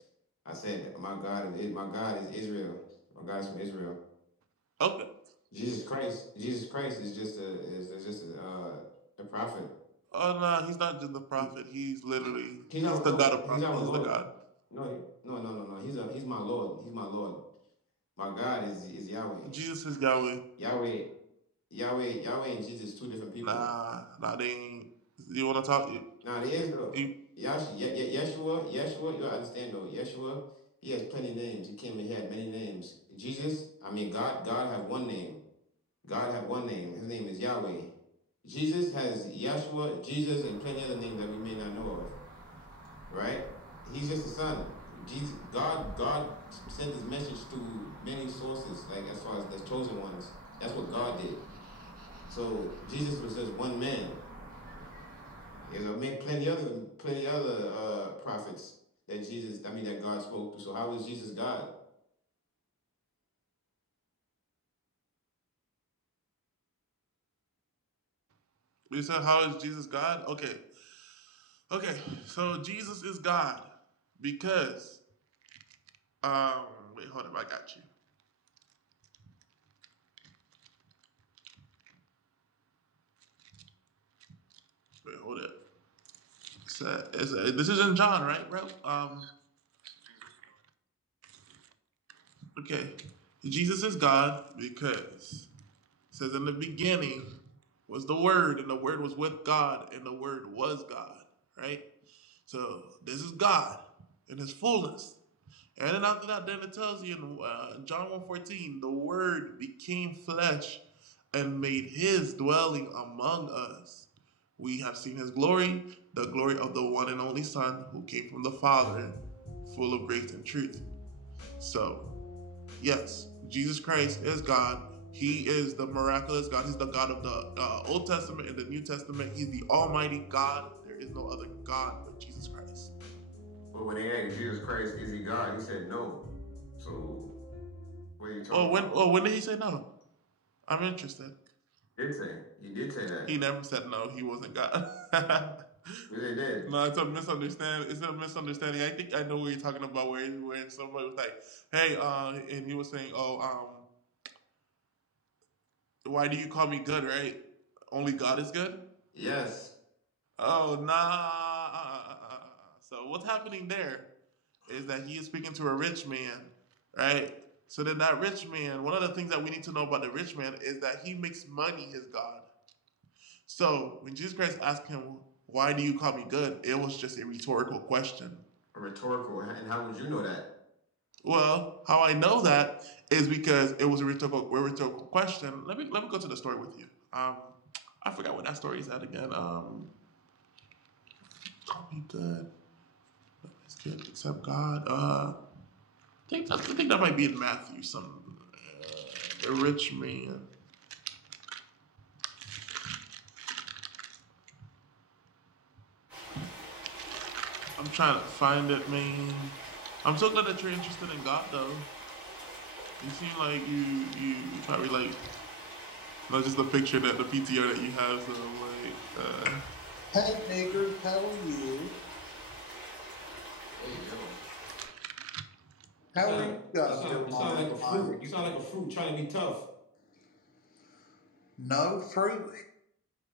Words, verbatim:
I said, my God is my God is Israel. My God is from Israel. Okay. Jesus Christ. Jesus Christ is just a is, is just a, uh, a prophet. Oh no, he's not just a prophet. He's literally he's, he's the God of prophets. He's, he's the God. No, no, no, no, no. He's a he's my Lord. He's my Lord. My God is is Yahweh. Jesus is Yahweh. Yahweh, Yahweh, Yahweh, and Jesus two different people. Nah, nah, they ain't. You want to talk to you? Nah, they is though. Yeshua, Yeshua, Yeshua. You understand though? Yeshua, he has plenty of names. He came and he had many names. Jesus, I mean God. God have one name. God have one name. His name is Yahweh. Jesus has Yeshua, Jesus, and plenty other names that we may not know of. Right? He's just a son. Jesus, God, God sent his message through many sources, like as far as the chosen ones. That's what God did. So Jesus was just one man. There's plenty other, plenty other uh, prophets that Jesus, I mean that God spoke to. So how was Jesus God? You said, how is Jesus God? Okay. Okay, so Jesus is God because, um, wait, hold up, I got you. Wait, hold up. It's a, it's a, this is in John, right, bro? Um, okay. Jesus is God because it says in the beginning was the Word, and the Word was with God, and the Word was God, right? So this is God in His fullness. And then after that, then it tells you in uh, John one fourteen, the Word became flesh and made His dwelling among us. We have seen His glory, the glory of the one and only Son who came from the Father, full of grace and truth. So, yes, Jesus Christ is God. He is the miraculous God. He's the God of the uh, Old Testament and the New Testament. He's the Almighty God. There is no other God but Jesus Christ. But when they asked Jesus Christ, is He God? He said no. So, what are you talking oh, when, about? Oh, when did He say no? I'm interested. He did say. He did say that. He never said no. He wasn't God. Really did. No, it's a misunderstanding. It's a misunderstanding. I think I know what you're talking about. Where where somebody was like, "Hey," uh, and he was saying, "Oh, um." Why do you call me good, right? Only God is good? Yes. Oh, nah. So what's happening there is that he is speaking to a rich man, right? So then that rich man, one of the things that we need to know about the rich man is that he makes money his God. So when Jesus Christ asked him, why do you call me good? It was just a rhetorical question. A rhetorical? And how would you know that? Well, how I know that is because it was a rhetorical, a rhetorical question. Let me let me go to the story with you. Um, I forgot what that story is at again. Um, call me good. Nobody's good except God. Uh, I think that, I think that might be in Matthew. Some uh, the rich man. I'm trying to find it, man. I'm so glad that you're interested in God, though. You seem like you you, you probably like not just the picture that the P T R that you have. So like, uh... hey nigger, how are you? There you go. How are you? You sound, you sound like a fruit. You sound like a fruit trying to be tough. No fruit.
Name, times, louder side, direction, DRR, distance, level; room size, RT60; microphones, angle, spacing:
voice 1, 0.4-2.8 3.1-4.0 5.5-8.9 9.3-9.7 11.4-11.5 12.7-14.1 14.7-17.4 18.2-19.6 20.6-21.0 21.7-23.7 26.2-26.9 27.4-30.4 30.8-35.4 36.0-37.9 38.4-42.1 43.1-43.4 43.8-50.3 50.6-51.4 52.3-54.2 55.7-58.7 59.1-61.7 133.7-136.2 136.8-137.2 138.2-138.9 142.0-143.3 146.1-146.7 159.1-159.7 164.6-164.9 178.7-180.4 223.8-224.3 226.3-226.5 226.9-229.6, equal, 70° left, 1 dB, 1.5 m, -35 dB
voice 2, 10.1-12.6 12.9-14.2 19.5-20.4 23.4-24.8 25.3-26.0 26.9-27.1 68.9-70.6 70.9-71.1 71.7-73.6 74.2-75.0 76.2-77.8 85.0-85.5 86.4-89.3 92.7-93.1 93.4-95.4 96.2-97.4 97.9-101.2 101.6-101.8 102.5-103.8 104.3-105.1 105.8-110.8 111.3-114.0 114.6-115.8 116.1-119.1 119.7-120.7 121.6-122.0 122.8-124.8 125.1-132.9 138.5-139.8 140.7-141.3 143.3-145.5 145.8-146.1 146.7-153.8 156.0-157.3 157.9-158.8 160.4-164.0 164.7-166.5 166.9-167.3 167.7-172.4 173.5-175.2 175.5-178.4 181.2-187.5 188.0-189.8 191.4-192.4 193.8-195.3 196.3-198.4 198.6-200.5 200.9-201.2 201.5-201.6 202.2-204.1 206.3-206.5 206.8-209.6 210.0-211.8 213.0-215.2 216.3-219.6 224.7-225.4, right 6 dB, 70° right, 11 dB, 0.5 m, -31 dB
Airplain take-off, 40.4-55.8, right 1 dB, 40° right, 1.7 m, -48 dB
sound 1, 118.4-138.1, equal, 90° left, 1.7 m, -46 dB
sound 2, 206.1-224.9, right 1 dB, 5° right, 2.6 m, -44 dB
voice 3, 220.1-221.9 226.1-228.1 231.6-232.6, left 3 dB, 40° left, 5 dB, 0.6 m, -31 dB
4.9 x 4.9 x 4.9 m, 0.73 s
head